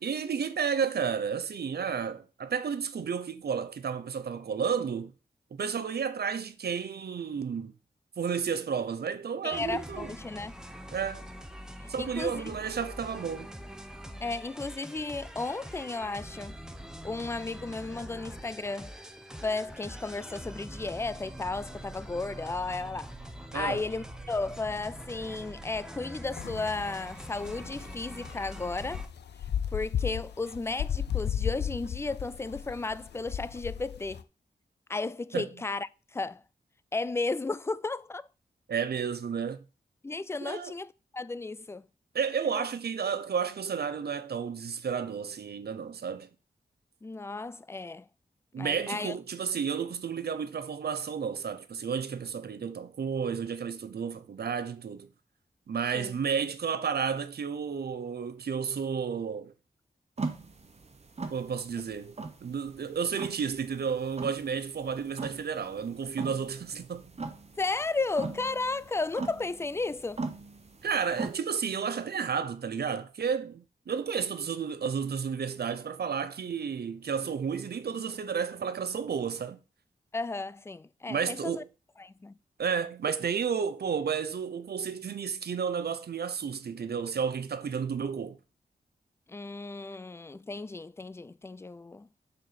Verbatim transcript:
E ninguém pega, cara. Assim, ah, até quando descobriu que, cola, que tava, o pessoal tava colando, o pessoal não ia atrás de quem fornecia as provas, né? Então era Quem era a muito. fonte, né? É, só por ir Inclusive, lá e achava que tava bom. é, inclusive, ontem, eu acho, um amigo meu me mandou no Instagram, parece que a gente conversou sobre dieta e tal, se eu tava gorda, ó, ela lá. Aí Ah, ele mandou, falou assim, é, cuide da sua saúde física agora, porque os médicos de hoje em dia estão sendo formados pelo chat G P T. Aí eu fiquei, caraca, é mesmo? é mesmo, né? Gente, eu não tinha pensado nisso. Eu, eu acho que ainda- eu acho que o cenário não é tão desesperador assim ainda não, sabe? Nossa, é. Mas aí Médico, eu. tipo assim, eu não costumo ligar muito pra formação, não, sabe? Tipo assim, onde que a pessoa aprendeu tal coisa, onde é que ela estudou, faculdade e tudo. Mas Sim. médico é uma parada que eu, que eu sou, como eu posso dizer? Do- Eu eu sou elitista, entendeu? Eu gosto de médico formado em Universidade Federal. Eu não confio nas outras, não. Sério? Caraca, eu nunca pensei nisso. Cara, é tipo assim, eu acho até errado, tá ligado? Porque eu não conheço todas as uni- as outras universidades pra falar que, que elas são ruins e nem todas as federais pra falar que elas são boas, sabe? Aham, sim. É, Mas tem suas o, limitações, né? É, mas tem o, pô, mas o, o conceito de unisquina é um negócio que me assusta, entendeu? Se é alguém que tá cuidando do meu corpo. Hum, entendi, entendi, entendi o,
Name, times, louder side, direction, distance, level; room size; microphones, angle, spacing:
voice 1, 0.0-5.1 5.5-7.7 8.2-10.1 10.9-11.3 11.9-13.5 23.5-23.8 35.3-35.5 38.7-39.6 40.4-40.7 42.1-46.3 48.5-55.1 55.7-59.5 61.3-62.2 62.4-67.1 70.8-79.6 81.1-81.7 82.6-88.4, right 6 dB, 70° right, 0.7 m, -32 dB
voice 2, 9.4-10.5 11.8-12.4 14.2-16.6 17.0-19.0 19.4-23.1 23.5-29.1 29.7-34.3 34.9-36.4 36.9-38.3 40.0-41.9 42.5-42.7 47.0-48.1 48.6-49.2 55.9-56.2 67.6-70.2 80.1-81.6 82.0-82.4 89.3-92.1, left 3 dB, 15° left, 0.3 m, -34 dB
sound 1, 9.5-29.1, equal, 5° right, 0.9 m, -44 dB
sound 2, 26.3-34.2, left 9 dB, 85° left, 0.5 m, -35 dB
sound 3, 60.2-71.3, right 3 dB, 40° right, 0.9 m, -40 dB
6.4 x 4.4 x 4.2 m
cardioid pair, 60°, 17 cm